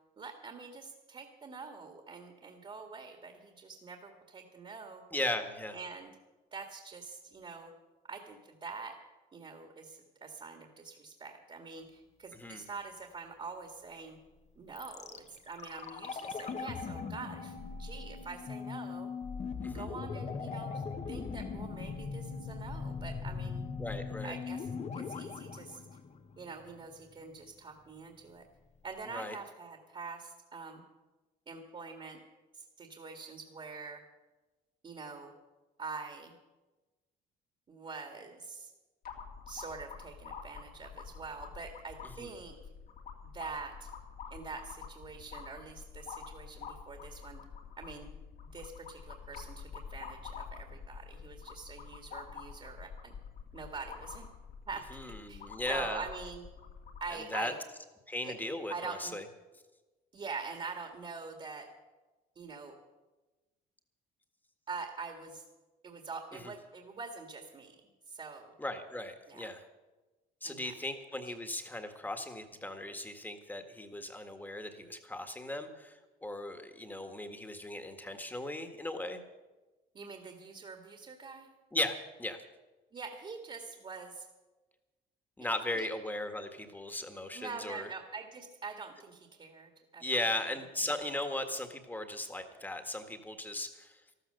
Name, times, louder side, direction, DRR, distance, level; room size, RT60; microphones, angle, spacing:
voice 1, 0.2-5.0 5.7-6.1 6.5-7.7 8.1-9.0 9.3-14.2 14.6-19.1 19.7-23.7 24.2-25.8 26.4-28.5 28.8-30.8 31.5-32.2 32.5-34.0 34.8-35.3 35.8-36.4 37.7-38.7 39.5-42.6 43.2-43.9 44.3-47.4 47.8-48.1 48.5-53.2 53.5-54.3 54.7-54.9 55.3-55.4 55.7-56.4 57.0-57.6 58.2-58.3 58.7-59.2 60.1-61.7 62.4-62.8 64.7-65.4 65.8-67.8 68.1-68.5 69.3-69.5 70.4-70.7 79.9-81.5 82.9-84.3 85.8-85.9 87.3-90.3, right 4 dB, 35° right, 4 dB, 1.9 m, -45 dB
voice 2, 5.1-5.8 12.3-12.6 19.6-19.9 23.8-24.3 29.1-29.4 42.0-42.3 54.9-56.1 57.1-57.5 58.1-59.2 66.4-66.5 68.6-69.6 70.4-79.2 81.7-82.4 85.4-87.9 90.0-94.0, left 1 dB, 10° left, 7 dB, 1.7 m, -37 dB
sound 1, 14.8-26.8 27.0-27.1, left 5 dB, 40° left, 1.2 m, -40 dB
sound 2, 39.0-57.1, left 6 dB, 60° left, 2.7 m, -47 dB
13.5 x 13.5 x 6.7 m, 1.2 s
cardioid pair, 110°, 17 cm